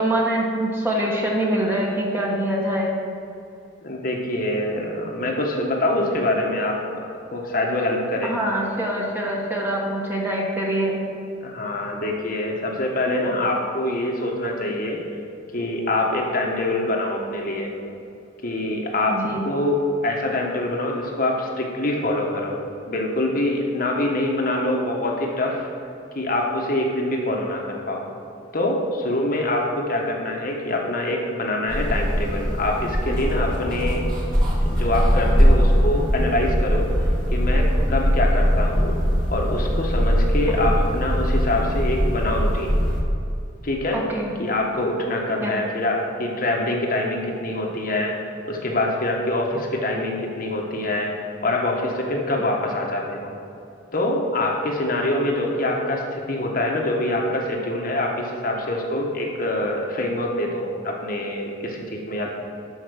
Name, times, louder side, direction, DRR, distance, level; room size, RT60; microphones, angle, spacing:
voice 1, 0.0-2.9 8.2-11.0 19.1-19.5 35.5-35.6 43.9-44.3 45.4-45.6, right 1 dB, 10° right, -3 dB, 1.5 m, -24 dB
voice 2, 3.8-8.4 11.4-15.0 15.5-17.7 18.4-19.2 19.4-22.6 22.8-25.7 26.1-28.0 28.5-34.0 34.6-37.0 37.3-39.0 39.3-42.8 43.6-44.0 44.4-53.3 53.9-62.3, left 1 dB, 50° left, 0 dB, 1.2 m, -25 dB
sound 1, 31.7-43.0, equal, 45° right, 2.1 m, -21 dB
12.0 x 4.5 x 6.3 m, 2.7 s
head